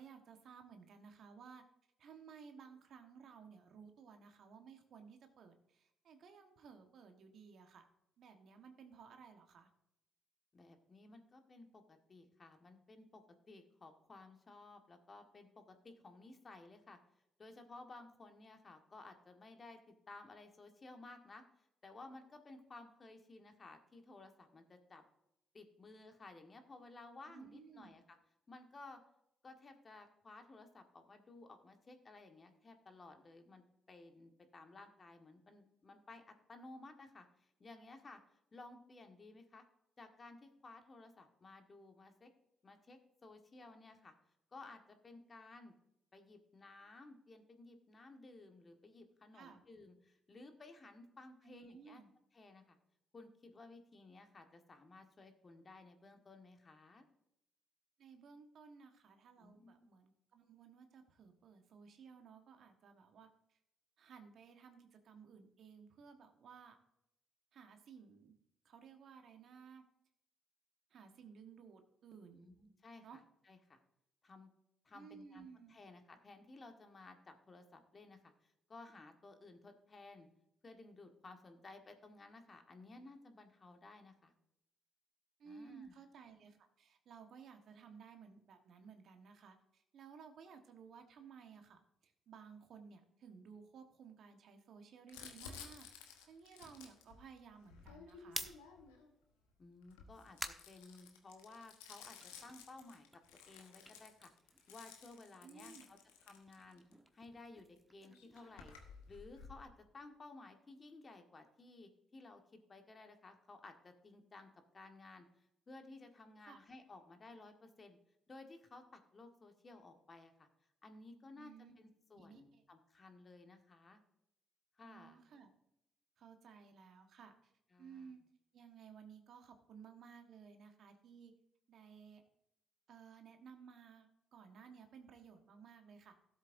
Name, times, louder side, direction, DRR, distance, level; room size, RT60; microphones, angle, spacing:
voice 1, 0.0-1.6 2.0-7.9 8.2-9.7 27.3-27.9 49.3-49.6 51.4-52.1 58.0-63.6 64.0-66.8 67.5-68.4 68.6-69.8 70.9-72.4 73.0-73.2 74.9-75.7 85.4-98.4 105.4-105.8 116.4-116.6 121.3-121.7 122.1-122.6 124.8-125.5 126.2-127.5 127.8-128.2 128.5-131.3 131.7-132.2 132.9-136.2, right 6 dB, 60° right, 6 dB, 1.3 m, -57 dB
voice 2, 10.5-17.0 17.4-21.4 21.8-25.0 25.5-28.0 28.5-29.0 29.4-37.3 37.6-38.2 38.5-39.6 40.0-42.3 42.6-44.1 44.5-45.7 46.1-52.0 52.3-52.8 53.1-57.1 59.4-59.9 72.3-73.0 73.5-73.8 74.2-74.5 74.8-80.3 80.6-84.3 85.4-85.9 99.6-100.4 100.7-104.3 104.7-106.0 106.3-106.8 107.1-108.8 109.1-115.3 115.7-118.0 118.3-120.5 120.8-124.0 124.8-125.2 127.7-128.1, left 2 dB, 35° left, 6 dB, 1.5 m, -56 dB
Crumpling crinkling, 95.1-99.1 99.8-106.9 107.8-107.9 108.0-109.6, left 6 dB, 80° left, 1.1 m, -55 dB
sound 1, 98.3-101.7 102.1-105.0 105.3-109.4, right 1 dB, 10° right, 1.2 m, -51 dB
16.5 x 7.4 x 2.6 m, 0.84 s
hypercardioid pair, 45°, 0 cm